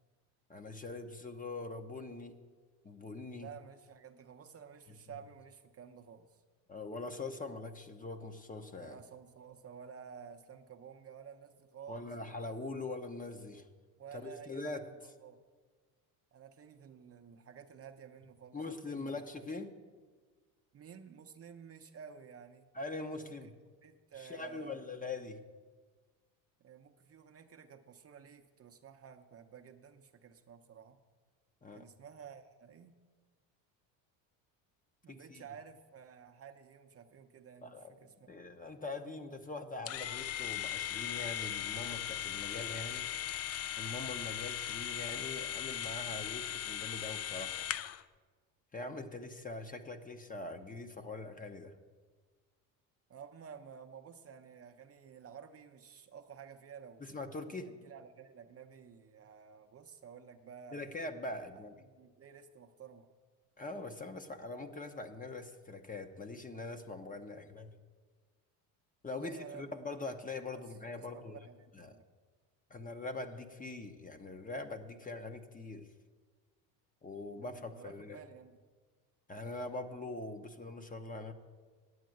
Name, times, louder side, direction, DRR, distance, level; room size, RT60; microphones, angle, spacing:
voice 1, 0.5-2.4 2.8-3.5 6.7-9.0 11.9-13.7 14.1-14.8 18.5-19.7 22.7-23.5 24.2-25.4 31.6-31.8 35.1-35.4 37.6-43.1 43.7-47.7 48.7-51.7 57.0-57.7 60.7-61.7 63.6-67.7 69.0-71.4 71.7-72.0 72.7-75.9 77.0-78.2 79.3-81.3, left 3 dB, 20° left, 7 dB, 0.8 m, -43 dB
voice 2, 3.3-6.4 8.8-12.2 14.0-15.4 16.3-19.5 20.7-22.7 23.3-23.6 23.8-24.8 26.6-31.0 31.7-33.0 35.0-38.6 53.1-57.1 57.7-60.9 61.5-63.1 69.1-69.8 71.0-72.0 77.3-78.6, right 7 dB, 35° right, 6 dB, 0.7 m, -52 dB
sound 1, 39.9-48.0, left 11 dB, 40° left, 0.4 m, -38 dB
9.5 x 8.3 x 7.7 m, 1.4 s
supercardioid pair, 100°, 42 cm